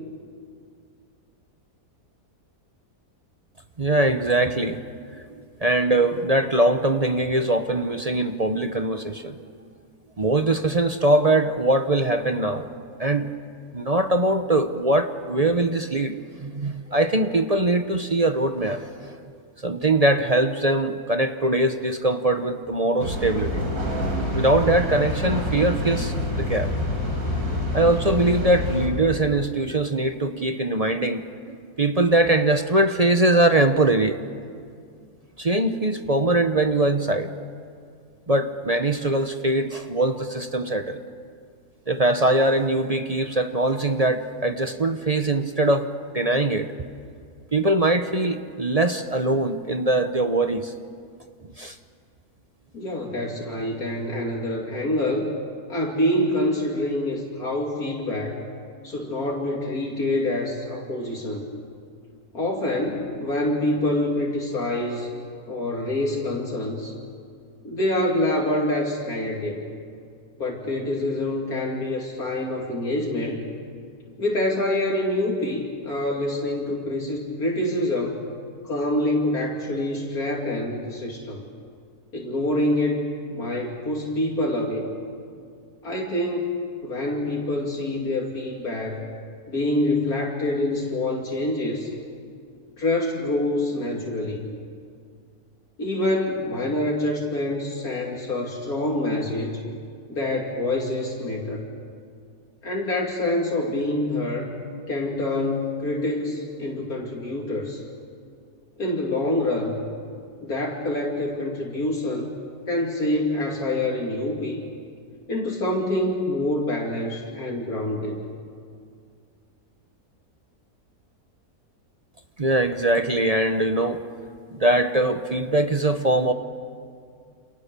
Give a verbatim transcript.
Yeah, exactly. And uh, that long term thinking is often missing in public conversation. Most discussions stop at what will happen now and not about uh, what, where will this lead. I think people need to see a roadmap, something that helps them connect today's discomfort with tomorrow's stability. Without that connection, fear fills the gap. I also believe that leaders and institutions need to keep in reminding people that adjustment phases are temporary. Change feels permanent when you are inside, but many struggles fade once the system settles. If S I R and U P keeps acknowledging that adjustment phase instead of denying it, people might feel less alone in the, their worries. Yeah, that's right. And another angle I've been considering is how feedback should not be treated as opposition. Often, when people criticize or raise concerns, they are labeled as negative. But criticism can be a sign of engagement. With S I R in U P, uh, listening to criti- criticism calmly could actually strengthen the system. Ignoring it might push people away. I think when people see their feedback being reflected in small changes, trust grows naturally. Even minor adjustments sends a strong message that voices matter. And that sense of being heard can turn critics into contributors. In the long run, that collective contribution can shape S I R in U P into something more balanced and grounded. Yeah, exactly. And you know, that uh, feedback is a form of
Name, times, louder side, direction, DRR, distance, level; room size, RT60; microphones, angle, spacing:
voice 1, 3.8-4.8 5.1-5.2 5.6-9.4 10.2-12.7 13.0-13.3 13.7-16.1 16.4-19.1 19.6-23.7 24.3-26.7 27.7-31.2 31.5-34.2 35.4-37.3 38.3-41.0 41.9-46.7 47.5-50.7 51.6-51.8 122.4-124.0 124.5-126.3, right 2 dB, 30° right, 8 dB, 0.8 m, -22 dB
sound 1, 23.0-28.9, left 1 dB, 75° right, 5.1 m, -27 dB
voice 2, 52.7-55.3 55.7-58.4 58.8-61.5 62.3-65.1 65.5-66.9 67.6-69.6 70.4-73.4 74.2-78.2 78.6-81.5 82.1-84.9 85.8-89.1 89.5-91.9 92.8-94.4 95.8-99.7 100.1-101.6 102.6-104.5 104.9-107.8 108.8-109.8 110.4-112.3 112.7-114.6 115.3-118.1, left 1 dB, 70° left, -1 dB, 3.1 m, -26 dB
29.0 x 28.0 x 6.8 m, 2.2 s
omnidirectional pair, 1.6 m